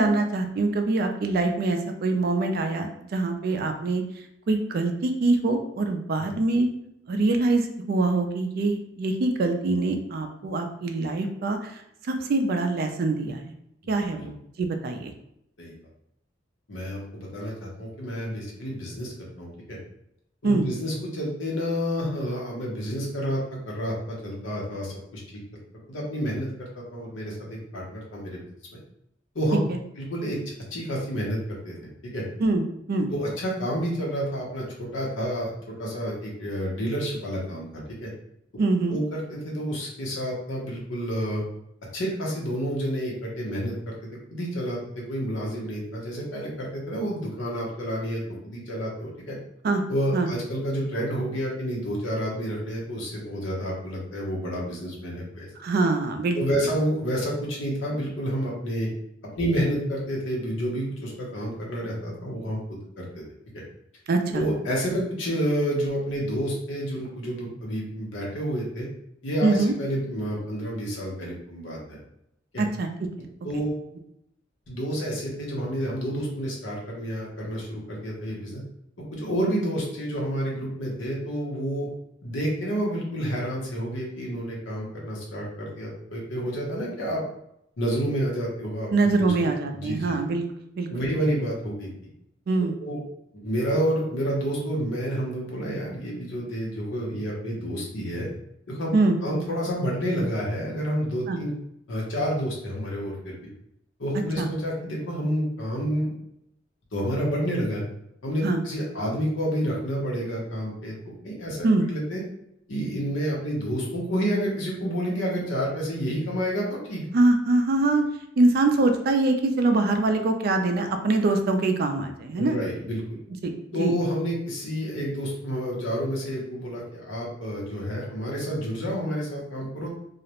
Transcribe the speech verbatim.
जानना चाहती हूँ, कभी आपकी लाइफ में ऐसा कोई मोमेंट आया जहाँ पे आपने कोई गलती की हो और बाद में रियलाइज़ हुआ हो कि ये यही गलती ने आपको आपकी लाइफ का सबसे बड़ा लेसन दिया है? क्या है वो? जी बताइए। सही बात। मैं आपको बताना चाहता हूँ कि मैं बेसिकली बिज़नेस करता हूँ, ठीक है? तो हुँ, बिज़नेस को चलते ना हाँ, अब मैं बिज़नेस कर रहा था, कर रहा था, चलता था, सब कुछ ठीक चलता था। खुद अपनी मेहनत करता था और मेरे साथ एक पार्टनर था मेरे बिज़नेस में। तो हम ठीक है। बिल्कुल एक अच्छी खासी मेहनत करते थे, ठीक है? हुँ, हुँ, तो अच्छा काम भी चल रहा था, अपना छोटा था, छोटा-सा एक अ, डीलरशिप वाला काम था, ठीक है? तो हुँ, हुँ, वो करते थे तो उसके साथ ना बिल्कुल अ, अच्छे खासे दोनों जने इकट्ठे मेहनत करते थे, खुद ही चलाते थे, कोई मुलाज़िम नहीं था। जैसे पहले करते थे ना वो दुकान आप चलानी है तो खुद ही चलाते हो, ठीक है? हाँ, तो हाँ, आजकल का जो ट्रेंड हो गया कि नहीं दो चार आदमी रखने हैं तो उससे बहुत ज़्यादा आपको लगता है वो बड़ा बिज़नेसमैन है कोई ऐसा। हाँ, तो बिल्कुल, वैसा वो बिल्कुल। वैसा कुछ नहीं था, बिल्कुल हम अपने अपनी मेहनत करते थे, ब जो भी कुछ उसका काम करना रहता था वो हम खुद करते थे, ठीक है? अच्छा, तो ऐसे में कुछ अ, जो अपने दोस्त थे जिनको जो ब अभी बैठे हुए थे, ये हुँ, आज से हुँ, पहले म पंद्रह बीस साल पहले की बात है, ठीक है? अच्छा ठीक है, ओके। तो दोस्त ऐसे थे जब हमने हम दो दोस्तों ने स्टार्ट करनिया करना शुरू कर दिया था ये बिज़नेस। तो कुछ और भी दोस्त थे जो हमारे ग्रुप में थे, तो वो देख के ना वो बिल्कुल हैरान से हो गए कि इन्होंने काम करना स्टार्ट कर दिया। तो कोई-कोई हो जाता है ना कि आप नज़रों में आ जाते हो आपके नज़रों में दोस्त। आ जाते हैं, जी, जी। हाँ, बिल्कुल, बिल्कुल। वही वाली बात हो गई थी। हुँ, तो मेरा और मेरा दोस्त और मैं हमने बोला यार ये भी जो दे जो को ये अपनी दोस्ती है, देखो अब हुँ, काम थोड़ा-सा बढ़ने लगा है, अगर हम दो हाँ, तीन अ, चार दोस्त हैं हमारे और फिर भी। तो हमने अच्छा, सोचा कि देखो हम काम तो हमारा बढ़ने लगा है। हमने तो हाँ, किसी आदमी को अभी रखना पड़ेगा काम पे, तो कहीं ऐसा हुँ, कर लेते हैं कि इनमें अपने दोस्तों को ही अगर किसी को बोलेंगे अगर चार पैसे यही कमाएगा तो ठीक है। हाँ, हाँ, हाँ, हाँ, इंसान सोचता ही है कि चलो बाहर वाले को क्या देना है, अपने दोस्तों के ही काम आ जाए, है ना? राइट, बिल्कुल। जी, जी, तो हमने किसी एक दोस्त को चारों में से एक को बोला कि आप अ, जो है हमारे साथ जुड़ जाओ, हमारे साथ काम करो।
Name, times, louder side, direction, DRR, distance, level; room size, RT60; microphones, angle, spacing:
voice 1, 0.0-4.0 4.5-6.7 7.1-11.7 12.1-13.4 13.9-15.1 20.4-20.7 29.5-29.8 32.4-33.1 38.6-39.0 49.6-49.8 50.1-50.3 55.6-56.6 64.1-64.5 69.4-69.7 72.6-72.9 73.5-73.6 88.9-90.4 90.8-90.9 92.5-92.7 98.9-99.2 101.3-101.4 104.4-104.5 108.4-108.6 111.6-111.9 117.1-118.1 118.4-122.6 123.7-123.9, right 2 dB, 55° right, 5 dB, 0.3 m, -24 dB
voice 2, 16.7-19.8 20.4-25.2 25.9-26.5 26.7-28.4 29.3-29.6 30.0-31.4 31.6-31.7 32.1-32.2 33.1-37.7 38.0-38.1 38.5-38.6 38.9-41.4 41.9-43.9 44.3-44.8 45.1-49.3 49.9-55.5 56.3-58.9 59.4-62.6 63.0-63.1 64.3-68.9 69.2-72.0 72.5-72.6 73.4-73.8 74.7-78.6 79.1-81.9 82.2-87.2 87.8-88.9 89.2-90.2 90.9-91.9 92.8-93.0 93.3-98.3 98.7-98.9 99.2-101.5 101.9-103.4 104.0-106.1 106.9-107.8 108.2-112.2 112.7-117.0 122.4-123.2 123.7-129.9, equal, 85° left, -3 dB, 0.8 m, -29 dB
2.4 x 2.0 x 2.8 m, 0.77 s
head